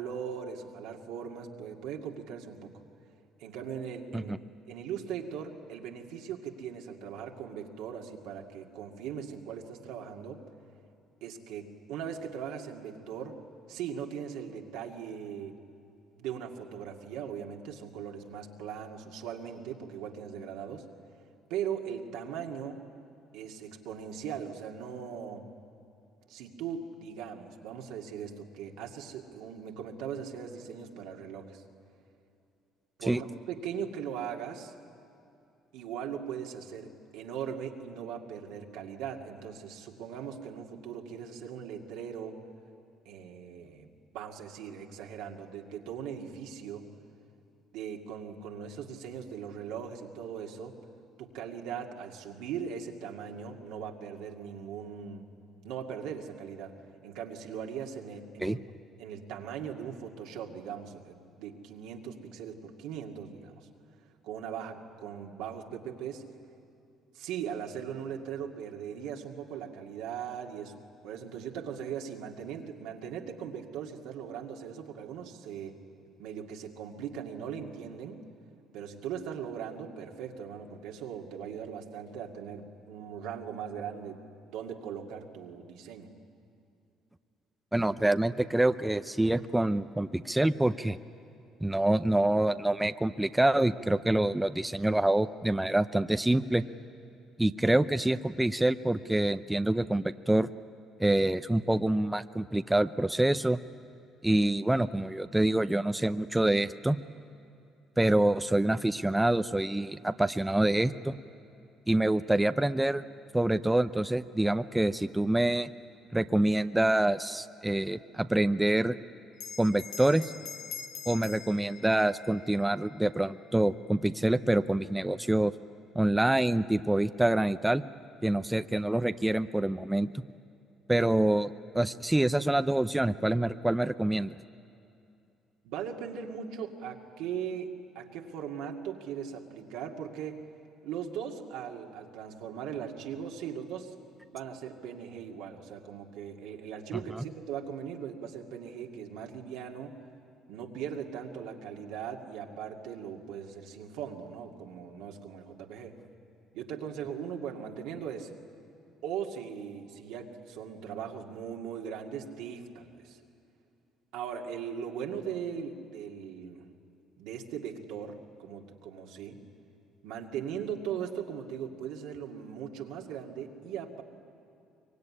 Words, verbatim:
colores o jalar formas puede, puede complicarse un poco. En cambio, en, el, uh-huh. en, en Illustrator, el beneficio que tienes al trabajar con vector, así para que confirmes en cuál estás trabajando, es que una vez que trabajas en vector, sí, no tienes el detalle de una fotografía, obviamente son colores más planos usualmente, porque igual tienes degradados, pero el tamaño es exponencial, o sea, no... Si tú, digamos, vamos a decir esto, que haces, un, me comentabas de hacer diseños para relojes, por sí. más pequeño que lo hagas, igual lo puedes hacer enorme y no va a perder calidad. Entonces, supongamos que en un futuro quieres hacer un letrero, eh, vamos a decir, exagerando, de, de todo un edificio, de, con, con esos diseños de los relojes y todo eso, tu calidad al subir ese tamaño no va a perder ningún, no va a perder esa calidad. En cambio, si lo harías en el, okay. en, en el tamaño de un Photoshop, digamos, de quinientos píxeles por quinientos, digamos, con una baja, con bajos P P Ps, sí, al hacerlo en un letrero perderías un poco la calidad y eso. Por eso, entonces yo te aconsejaría así, mantenerte, mantenerte con vector si estás logrando hacer eso, porque algunos se, medio que se complican y no le entienden, pero si tú lo estás logrando, perfecto, hermano, porque eso te va a ayudar bastante a tener un rango más grande donde colocar tu diseño. Bueno, realmente creo que sí es con, con Pixel, porque No, no, no me he complicado y creo que lo, los diseños los hago de manera bastante simple, y creo que sí es con Pixel porque entiendo que con vector eh, es un poco más complicado el proceso. Y bueno, como yo te digo, yo no sé mucho de esto, pero soy un aficionado, soy apasionado de esto y me gustaría aprender sobre todo. Entonces, digamos que si tú me recomiendas eh, aprender con vectores, o me recomiendas continuar de pronto con píxeles, pero con mis negocios online, tipo Instagram y tal, que no sé, que no los requieren por el momento. Pero pues, sí, esas son las dos opciones. ¿Cuál me, cuál me recomiendas? Va a depender mucho a qué, a qué formato quieres aplicar, porque los dos, al, al transformar el archivo, sí, los dos van a ser P N G igual. O sea, como que el, el archivo uh-huh. que siempre te va a convenir va a ser P N G, que es más liviano, no pierde tanto la calidad y aparte lo puedes hacer sin fondo, ¿no? Como, no es como el J P G. Yo te aconsejo uno, bueno, manteniendo ese. O si, si ya son trabajos muy, muy grandes, TIFF tal vez. Ahora, el, lo bueno de, de, de este vector, como, como sí, manteniendo todo esto, como te digo, puedes hacerlo mucho más grande y aparte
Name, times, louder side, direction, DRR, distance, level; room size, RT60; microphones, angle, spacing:
voice 1, 0.0-2.7 3.4-4.3 4.7-10.4 11.2-13.4 13.7-15.6 16.2-20.9 21.5-22.8 23.3-25.4 26.3-31.6 33.0-34.7 35.7-42.4 43.1-46.9 47.7-50.8 51.2-55.3 55.6-56.7 57.0-58.6 59.0-63.6 64.2-66.2 67.1-70.8 71.0-75.8 76.2-78.2 78.7-84.2 84.5-86.1 135.6-140.4 140.8-143.9 144.3-150.0 150.5-156.0 156.5-158.3 159.0-163.2 164.1-166.7 167.2-169.4 170.0-174.0, right 8 dB, 85° right, 1 dB, 2.2 m, -39 dB
voice 2, 87.7-91.0 91.6-96.6 97.4-100.5 101.0-103.6 104.2-107.0 108.0-111.2 111.9-113.0 113.3-115.7 116.1-119.0 119.6-120.3 121.1-125.5 125.9-127.8 128.2-130.2 130.9-134.4 147.1-147.2, right 1 dB, 10° right, 10 dB, 0.6 m, -26 dB
Bell, 119.3-124.2, left 6 dB, 85° left, 1.3 m, -45 dB
24.0 x 23.0 x 9.8 m, 2.6 s
supercardioid pair, 85°, 0 cm